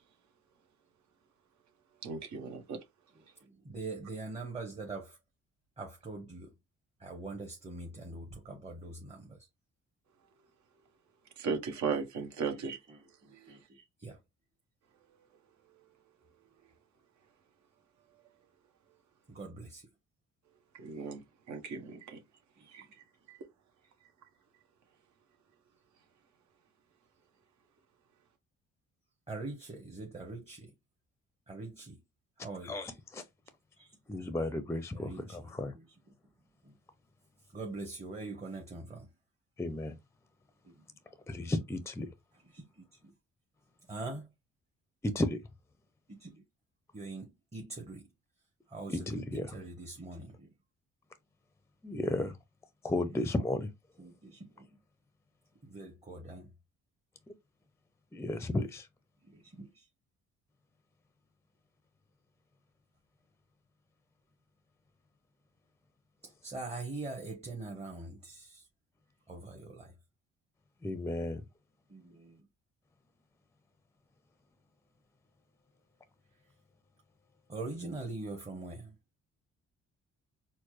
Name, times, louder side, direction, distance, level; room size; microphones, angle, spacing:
voice 1, 2.0-2.8 11.4-12.8 13.3-13.6 20.7-22.2 22.6-22.9 23.3-23.4, right 5 dB, 70° right, 1.1 m, -37 dB
voice 2, 3.2-5.2 5.8-6.5 7.0-9.4 12.6-12.8 13.2-14.2 19.3-19.9 21.9-22.0 22.6-22.7 29.3-30.7 31.5-32.0 32.4-32.8 33.8-34.0 34.9-36.0 37.5-39.1 40.6-41.0 42.4-43.1 43.9-44.3 46.1-46.4 46.9-48.1 48.7-50.5 52.9-53.4 54.0-54.5 55.6-56.5 59.4-59.9 66.2-68.6 69.3-69.9 71.9-72.4 77.5-78.9, right 3 dB, 20° right, 1.0 m, -43 dB
voice 3, 32.6-33.2 34.1-35.7 39.6-39.9 41.3-42.1 45.0-45.4 48.9-49.5 51.8-52.4 52.8-53.7 57.3-57.4 58.1-58.9 70.8-71.4, left 1 dB, 10° left, 0.5 m, -34 dB
4.3 x 2.0 x 3.1 m
cardioid pair, 90°, 30 cm